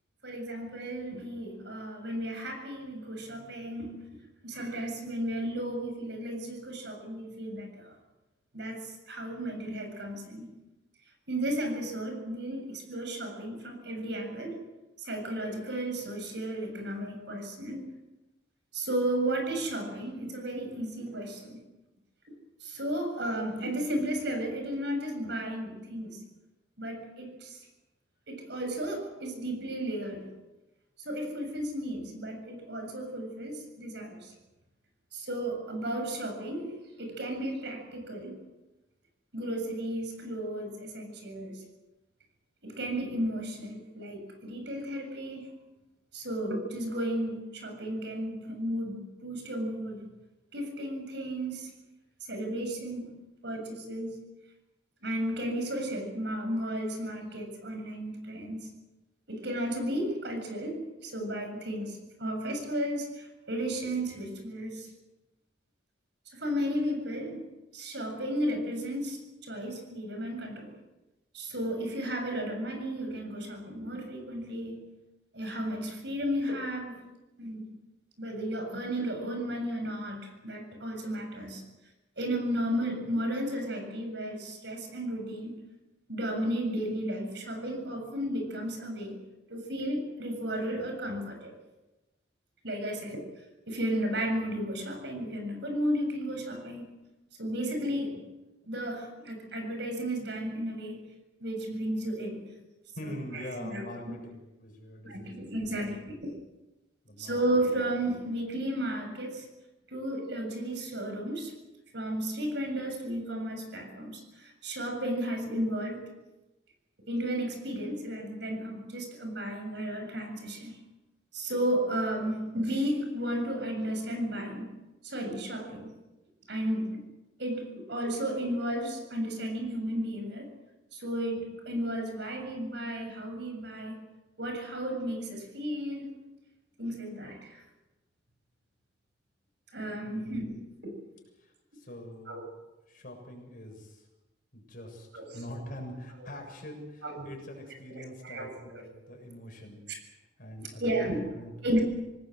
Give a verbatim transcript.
For example, we uh, when we are happy, we go shopping. Sometimes when we are low, we feel like let's just go shopping. We feel better. That's how mental health comes in. In this episode, we'll explore shopping from every angle: psychological, social, economic, personal. So, what is shopping? It's a very easy question. So, um, at the simplest level, it is not just buying things, but it's it also is deeply layered. So, it fulfills needs, but it also fulfills desires. So, about shopping, it can be practical: groceries, clothes, essentials. It can be emotional, like retail therapy. So, just going shopping can mood, boost your mood, gifting things, celebration purchases, and can be social, ma- malls, markets, online trends. It can also be cultural, so buying things for festivals, traditions, rituals. So, for many people, shopping represents choice, freedom, and control. So, if you have a lot of money, you can go shopping more frequently, uh, how much freedom you have, and whether you're earning your own money or not, that also matters. In a normal modern society where stress and routine dominate daily life, shopping often becomes a way to feel rewarded or comforted. Like I said, if you're in a bad mood, you go shopping. If you're in a good mood, you can go shopping. So basically, the ad- advertising is done in a way which brings you in. So Hmm, yeah, marketing, which we are discussing. exactly. The So marketing. from weekly markets to luxury showrooms, from street vendors to e-commerce platforms, shopping has evolved into an experience rather than a- just a buying or a transition. So um, we want to understand buying, sorry, shopping, and it also involves understanding human behavior. So it involves why we buy, how we buy, what how it makes us feel, things like that. Um, hmm. So, shopping is just not an action, it's an experience tied to the emotion and Yeah. attachment.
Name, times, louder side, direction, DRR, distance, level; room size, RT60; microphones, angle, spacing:
voice 1, 0.2-4.0 4.4-7.9 8.5-10.6 11.3-14.6 15.0-17.9 18.7-21.6 22.6-26.2 26.8-27.6 28.3-30.3 31.0-34.3 35.1-38.4 39.3-41.6 42.6-45.5 46.1-50.0 50.5-51.7 52.2-53.1 53.4-54.3 55.0-58.7 59.3-64.9 66.3-67.5 67.7-70.7 71.3-74.9 75.3-77.0 77.4-77.7 78.2-81.6 82.2-85.6 86.1-89.2 89.5-91.6 92.6-93.2 93.7-97.0 97.4-98.2 98.7-101.1 101.4-102.4 103.0-103.1 103.6-104.2 105.0-106.3 107.2-109.5 109.9-111.5 111.9-116.1 117.1-120.8 121.3-124.7 125.0-125.9 126.5-127.0 127.4-130.5 130.9-134.0 134.4-136.2 136.8-137.6 139.7-140.5 140.8-140.9 142.3-142.4 145.1-145.3 147.0-147.3 147.9-148.8 150.8-151.2 151.6-151.8, right 1 dB, 65° right, 5 dB, 7.4 m, -33 dB
voice 2, 102.9-106.2 107.0-107.3 140.0-140.4 141.4-142.5 142.9-144.1 144.5-150.1 150.4-151.9, equal, 50° left, 2 dB, 7.4 m, -44 dB
27.0 x 19.0 x 7.9 m, 1.0 s
head